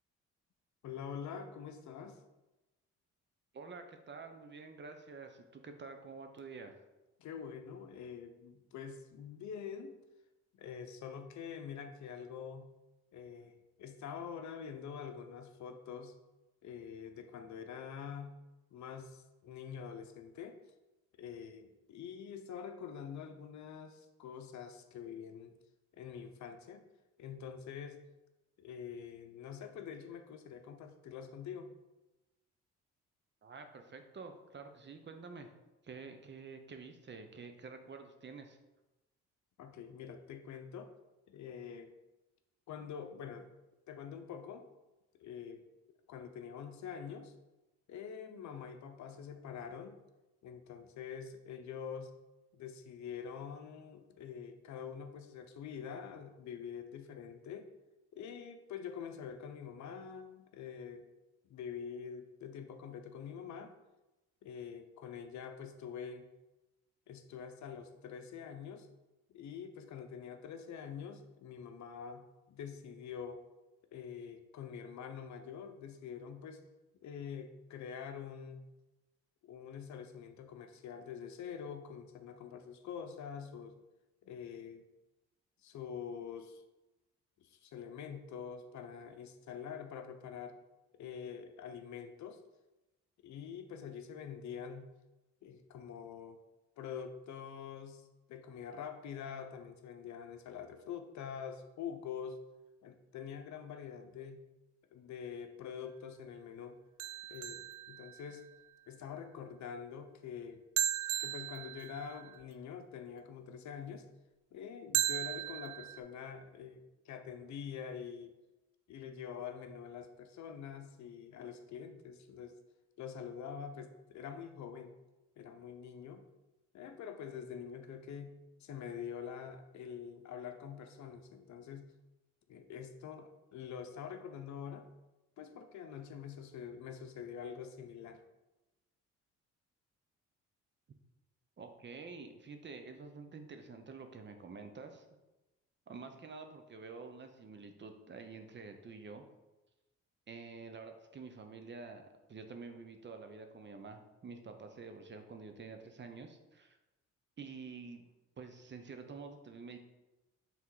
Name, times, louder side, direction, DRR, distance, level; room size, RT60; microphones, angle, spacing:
voice 1, 0.8-2.2 7.2-9.9 10.5-12.7 13.1-16.2 16.6-18.3 18.7-20.6 21.1-25.5 25.9-26.9 27.2-28.0 28.6-31.7 39.6-40.9 41.3-41.9 42.7-43.5 43.9-44.7 45.2-45.6 46.1-47.3 47.9-50.0 50.4-52.1 52.5-57.7 58.1-61.0 61.4-63.8 64.4-66.3 67.1-68.9 69.3-73.4 73.9-76.6 77.0-78.7 79.4-83.7 84.2-84.8 85.6-86.6 87.4-90.6 90.9-92.4 93.2-94.9 95.4-96.4 96.8-102.4 102.8-104.4 104.9-106.8 107.3-108.4 108.9-110.6 111.2-114.1 114.5-118.3 118.9-122.5 123.0-125.0 125.4-126.3 126.7-128.3 128.6-131.9 132.5-134.9 135.4-138.2, left 7 dB, 70° left, 7 dB, 0.7 m, -45 dB
voice 2, 3.5-6.8 33.4-35.5 35.8-38.6 141.6-145.0 145.9-149.2 150.3-156.8 157.4-158.0 158.4-159.8, right 4 dB, 35° right, 6 dB, 0.8 m, -49 dB
sound 1, 107.0-108.5 110.8-112.4 114.9-116.0, right 12 dB, 85° right, 0.5 m, -36 dB
5.9 x 3.7 x 4.7 m, 1.0 s
cardioid pair, 90°, 30 cm